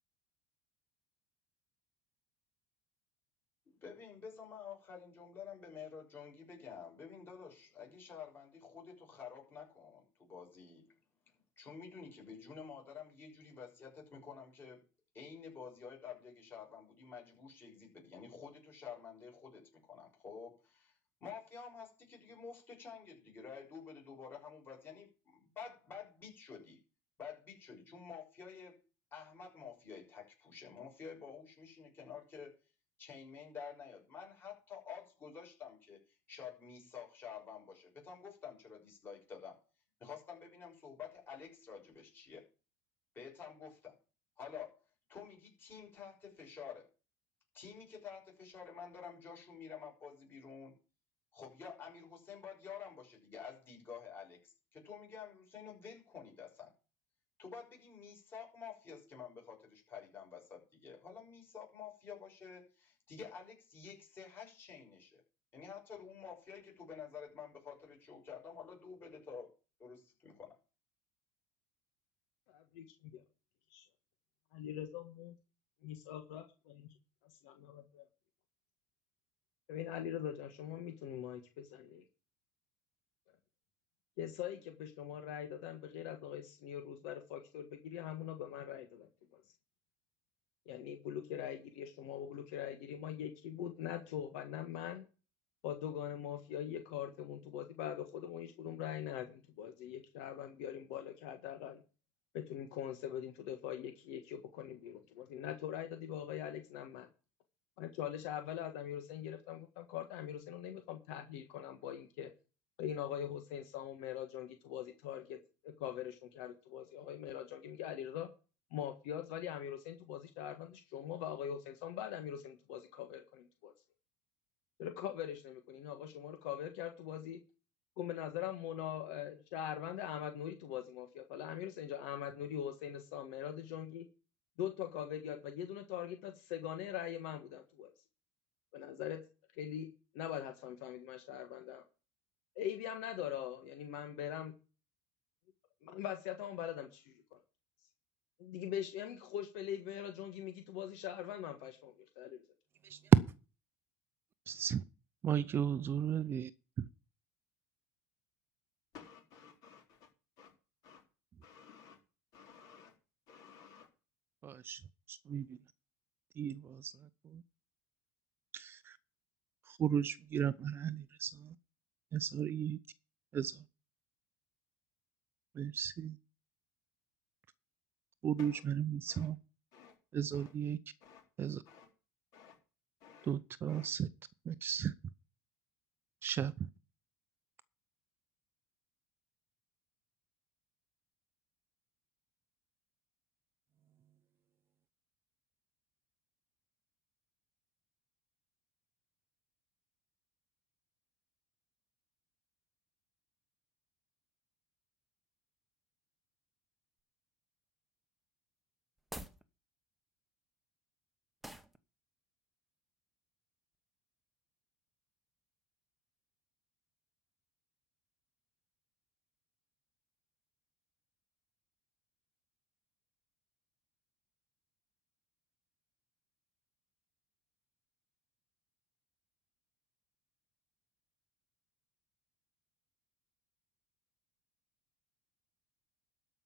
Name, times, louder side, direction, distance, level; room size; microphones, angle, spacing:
voice 1, 3.8-10.9 11.6-14.8 15.1-20.9 21.2-26.8 27.2-28.8 29.1-32.5 33.0-36.0 36.3-39.6 40.0-42.5 43.1-43.9 44.4-44.8 45.1-46.9 47.5-50.7 51.3-56.7 57.4-65.2 65.5-69.5 69.8-70.6, left 6 dB, 30° left, 6.3 m, -50 dB
voice 2, 72.5-73.2 73.7-73.8 74.5-75.4 75.8-76.9 77.2-78.0 79.7-82.0 84.2-89.4 90.6-95.0 95.6-101.8 102.3-107.1 107.8-112.3 112.8-115.4 115.6-118.3 118.7-123.7 124.8-127.4 128.0-134.1 134.6-137.9 138.7-139.2 139.6-139.9 140.1-141.8 142.5-144.5 145.8-147.4 148.4-152.4, left 10 dB, 80° left, 1.6 m, -42 dB
voice 3, 154.5-154.8 155.2-156.5 156.8-156.9 164.4-164.8 165.1-165.6 166.4-167.4 168.5-169.0 169.7-171.5 172.1-172.8 173.3-173.5 175.5-176.2 178.2-179.4 180.1-180.8 181.4-181.6 183.3-184.1 184.5-184.9 186.2-186.7, right 9 dB, 30° right, 0.5 m, -35 dB
voice 4, 158.9-160.1 160.4-160.5 160.8-161.0 161.4-162.0 162.3-162.9 163.3-163.9 178.4-178.6 179.1-179.3 179.7-180.0 180.3-180.5 181.0-181.2 181.7-181.9 182.3-182.6 183.0-183.4 183.7-183.9, left 7 dB, 55° left, 4.2 m, -57 dB
sound 1, 209.0-209.4 211.4-211.8, right 1 dB, ahead, 1.0 m, -46 dB
13.0 x 5.6 x 7.5 m
cardioid pair, 130°, 7 cm